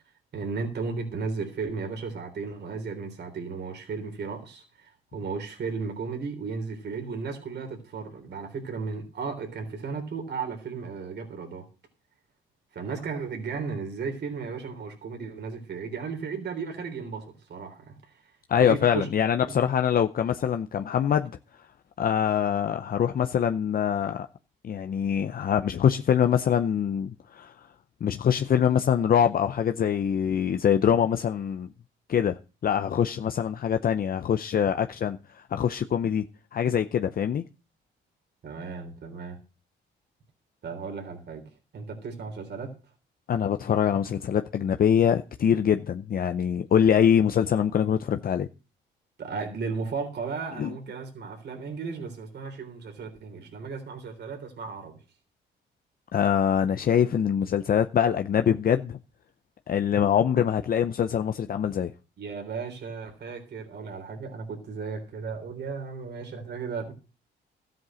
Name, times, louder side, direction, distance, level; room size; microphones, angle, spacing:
voice 1, 0.3-11.7 12.7-18.3 18.6-19.1 19.5-19.7 38.4-39.4 40.6-41.4 41.7-42.7 49.2-55.0 62.2-66.9, right 5 dB, 60° right, 3.5 m, -35 dB
voice 2, 18.5-21.3 22.0-24.3 24.6-27.5 28.0-31.7 32.1-32.4 32.6-36.2 36.5-37.4 43.3-48.5 50.6-50.7 56.1-59.0 59.7-61.9, left 8 dB, 45° left, 0.7 m, -24 dB
13.5 x 7.8 x 6.3 m
cardioid pair, 90°, 20 cm